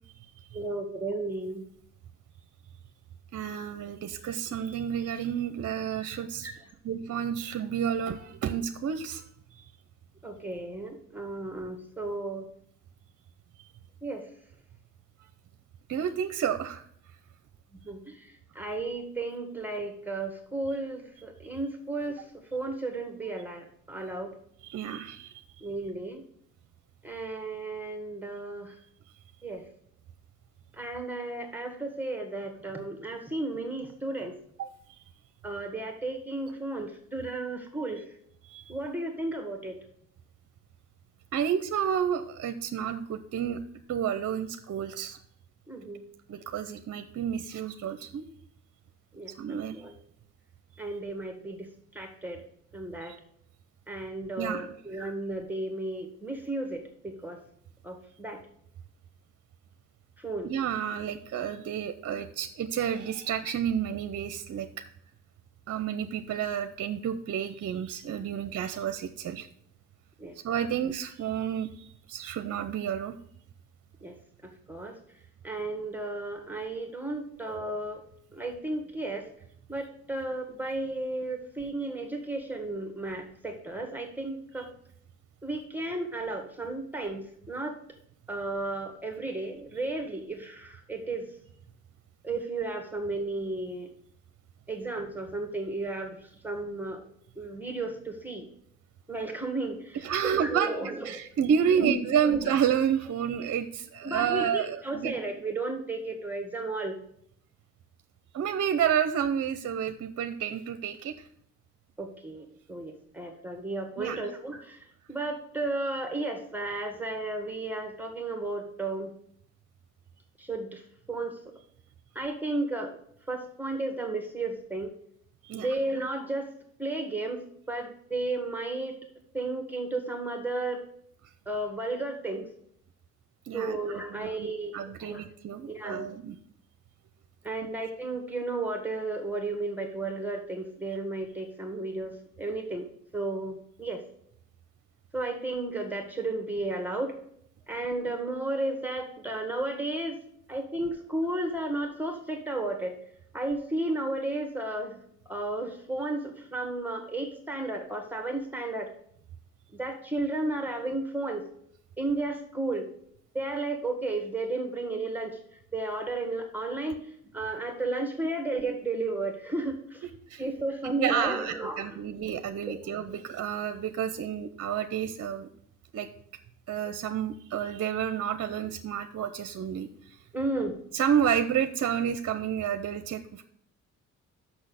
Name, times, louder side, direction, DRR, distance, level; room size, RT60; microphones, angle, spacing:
voice 1, 0.5-1.6 6.4-6.5 10.2-12.5 14.0-14.3 17.8-22.2 22.5-24.3 25.6-26.2 27.0-28.8 29.4-29.6 30.8-34.3 35.4-38.0 38.7-39.8 45.7-46.0 49.1-49.9 50.8-52.4 52.7-53.2 53.9-57.4 57.8-58.4 60.2-60.5 70.2-70.4 74.0-74.2 74.7-75.0 75.4-78.0 78.3-79.3 79.7-84.7 85.4-87.8 88.3-91.4 92.2-93.9 94.7-97.1 97.4-98.4 99.1-101.2 101.7-101.9 102.2-102.5 104.0-107.0 112.0-119.1 120.4-120.8 121.1-121.4 122.1-123.0 123.3-124.9 125.5-126.5 126.8-128.9 129.3-130.8 131.5-132.5 133.5-135.2 135.7-136.1 137.4-142.9 143.1-144.0 145.1-147.1 147.7-150.2 150.5-152.9 153.3-155.0 155.3-158.9 159.7-161.5 162.0-162.9 163.3-165.4 165.7-167.0 167.3-170.1 170.4-172.0 172.7-172.8 180.3-180.8, right 2 dB, 5° right, 4 dB, 1.5 m, -33 dB
voice 2, 3.3-6.5 6.8-9.2 9.5-9.7 15.9-16.8 24.6-25.3 34.6-34.7 38.4-38.7 41.3-43.6 43.9-45.2 46.3-48.2 49.4-49.8 54.4-54.7 60.4-64.7 65.7-69.5 70.4-73.1 100.0-100.8 101.0-105.1 108.3-111.1 114.0-114.2 125.4-125.7 133.5-133.8 134.1-136.4 170.3-170.4 171.0-175.5 175.9-176.1 176.7-180.2 180.9-183.5, right 8 dB, 55° right, 10 dB, 0.7 m, -30 dB
6.3 x 6.1 x 6.4 m, 0.65 s
cardioid pair, 90°, 30 cm